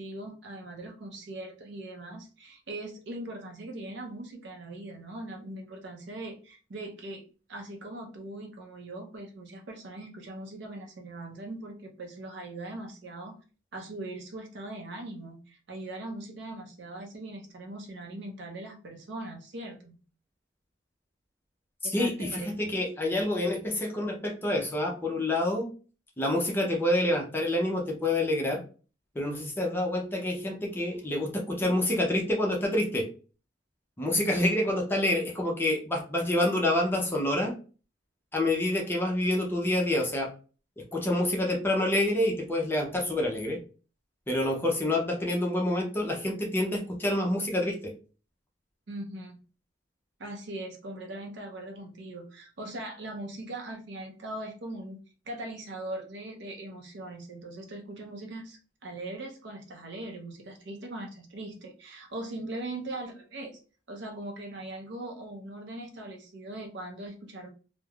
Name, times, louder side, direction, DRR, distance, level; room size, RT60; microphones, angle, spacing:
voice 1, 0.0-7.2 7.5-13.4 13.7-20.0 21.8-22.5 34.1-34.5 48.9-49.4 50.2-55.0 55.3-63.6 63.9-67.5, right 1 dB, 60° right, 3 dB, 0.6 m, -40 dB
voice 2, 21.8-25.7 26.2-28.6 29.1-33.1 34.0-37.5 38.3-40.3 40.9-43.6 44.3-47.9, left 1 dB, 10° left, 0 dB, 0.5 m, -27 dB
3.2 x 2.0 x 2.3 m, 0.37 s
head